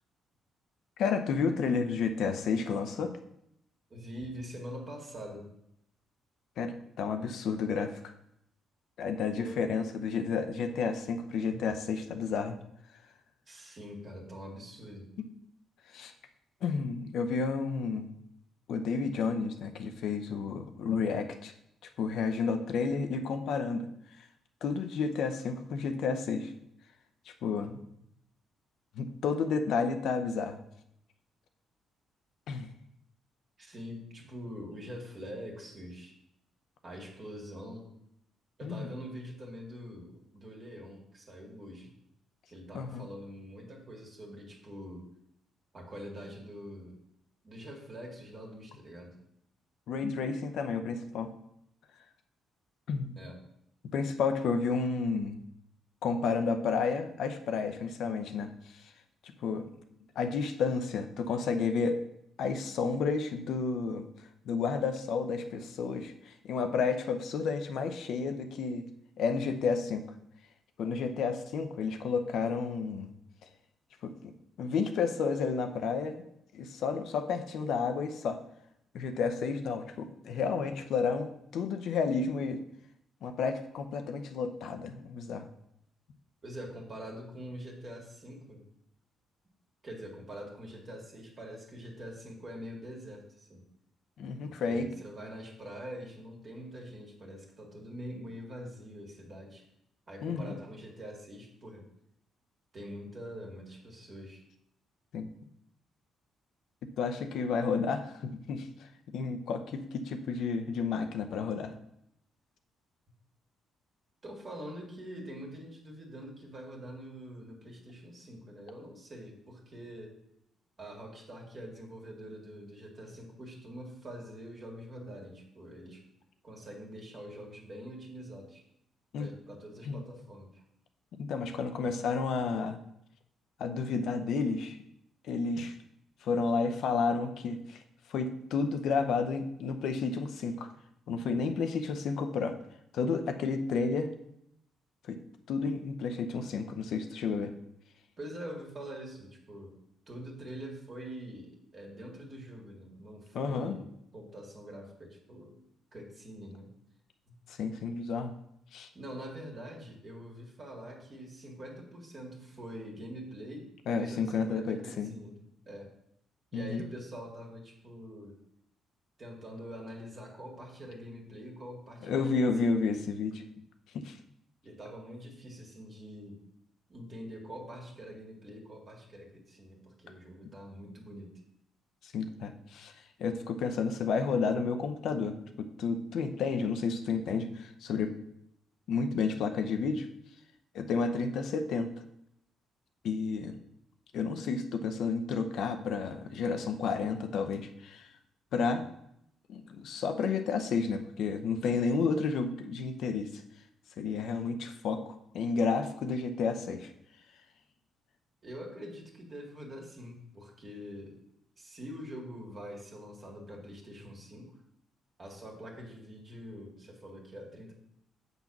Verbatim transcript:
Cara, tu viu o trailer do G T A seis que lançou? Vi, vi semana passada. Cara, tá um absurdo o gráfico. A, da diferença do G T A, G T A cinco pro G T A seis tá bizarro. Sim, cara, tá um absurdo. Hum, Eu vi um, o David Jones, né, que ele fez o React, tipo, reagindo ao trailer e comparando tudo de G T A cinco com G T A seis. Tipo, todo detalhe tá bizarro. Sim, tipo, os reflexos, a explosão. Eu tava vendo um Uhum. vídeo também do, do Leão, que saiu hoje. Que ele tava Aham. falando muita coisa sobre, tipo, a qualidade do, dos reflexos da luz, tá ligado? Ray Tracing também, o principal. É, O principal, tipo, eu vi um comparando a praia às praias, principalmente, né? Tipo, a distância, tu consegue ver as sombras do, do guarda-sol das pessoas em uma praia, tipo, absurdamente mais cheia do que é no G T A V. Tipo, no G T A V, eles colocaram, tipo, vinte pessoas ali na praia e só, só pertinho da água e só. O G T A seis não, tipo, realmente exploraram tudo de realismo e uma praia, tipo, completamente lotada. Bizarro. pois é, comparado com o G T A V, quer dizer, comparado com o G T A seis, parece que o G T A V é meio deserto, assim. Uhum, Porque você Craig. vai nas praias, não tem muita gente, parece que tá tudo meio, meio vazio as cidades. Aí comparado com o Uhum. G T A seis, porra, tem muita, muitas pessoas. Sim. E tu acha que vai rodar? Em qual que, que tipo de, de máquina para rodar? Estão falando que tem muita gente duvidando que vai rodar no, no PlayStation cinco, né? Eu não sei, porque a Rockstar, que é a desenvolvedora do, do G T A V, costuma fazer os jogos rodarem. Tipo, eles conseguem deixar os jogos bem otimizados para todas as plataformas. Então, mas quando começaram a, a duvidar deles, eles foram lá e falaram que foi tudo gravado em- no PlayStation cinco. Não foi nem PlayStation cinco Pro. Todo aquele trailer foi tudo em em PlayStation cinco. Não sei se tu chegou a ver. Pois é, eu ouvi falar isso. Tipo, todo trailer foi é, dentro do jogo, né? Não foi Aham. computação gráfica, tipo, cutscene, né? Sim, sim, bizarro. Não, na verdade, eu ouvi falar que cinquenta por cento foi gameplay e É, os outros cinquenta cinquenta cutscene. cutscene. É. E aí o Uhum. pessoal tava, tipo, tentando analisar qual parte era gameplay e qual parte era Eu vi, eu vi, eu vi cutscene. esse vídeo. E tava muito difícil, assim, de entender qual parte que era gameplay e qual parte que era cutscene, porque o jogo tá muito bonito. Sim, é. Eu fico pensando, você vai rodar no meu computador. Tipo, tu, tu entende, eu não sei se tu entende sobre muito bem de placa de vídeo. Eu tenho uma trinta setenta e eu não sei se estou pensando em trocar para geração quarenta, talvez, para só para G T A seis, né? Porque não tem nenhum outro jogo de interesse. Seria realmente foco em gráfico do G T A seis. Eu acredito que deve rodar sim, porque se o jogo vai ser lançado para PlayStation cinco, a sua placa de vídeo, você falou que é a trinta.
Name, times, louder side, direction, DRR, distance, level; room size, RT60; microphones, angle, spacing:
voice 1, 1.0-3.1 6.6-8.1 9.0-12.5 15.2-15.3 15.9-16.1 16.6-18.1 18.7-21.5 22.0-23.9 24.6-26.5 27.3-27.8 29.0-30.6 32.5-32.7 38.6-38.9 42.7-43.0 49.9-51.3 52.9-53.2 53.9-55.4 56.0-58.8 59.4-59.6 60.2-62.0 62.4-64.1 64.5-68.9 69.2-70.0 70.8-73.1 74.0-74.3 74.6-76.2 76.5-78.4 78.9-82.6 83.2-85.5 94.2-94.9 100.2-100.5 105.1-105.3 107.0-108.7 109.1-111.7 129.1-129.3 129.8-130.0 131.2-132.8 133.6-134.8 135.3-135.8 136.2-137.8 138.1-140.7 141.1-142.6 142.9-144.1 145.1-145.2 145.5-147.5 153.3-153.8 157.5-158.3 158.7-158.9 163.9-165.2 166.5-166.8 172.0-173.4 173.9-174.2 182.0-182.9 183.2-188.1 188.9-190.1 190.7-191.9 193.0-193.6 194.1-198.1 198.5-198.8 199.5-203.4 204.0-206.9, left 5 dB, 75° left, 8 dB, 0.7 m, -31 dB
voice 2, 3.9-5.5 9.3-9.7 11.5-11.6 12.5-12.6 13.5-15.1 33.6-36.2 36.8-37.9 38.6-41.9 42.5-45.1 45.7-47.0 47.4-49.2 53.2-53.4 86.4-88.6 89.8-93.7 94.4-99.7 100.1-101.9 102.7-104.4 114.2-120.2 120.8-126.0 126.4-128.6 129.2-130.6 148.2-155.6 155.9-156.7 157.3-157.4 158.9-165.9 166.5-168.4 169.2-173.0 174.6-176.4 176.9-181.4 208.4-211.2 211.6-214.5 215.2-217.7, equal, 40° right, 0 dB, 2.0 m, -45 dB
7.1 x 4.0 x 5.9 m, 0.76 s
cardioid pair, 90°, 0 cm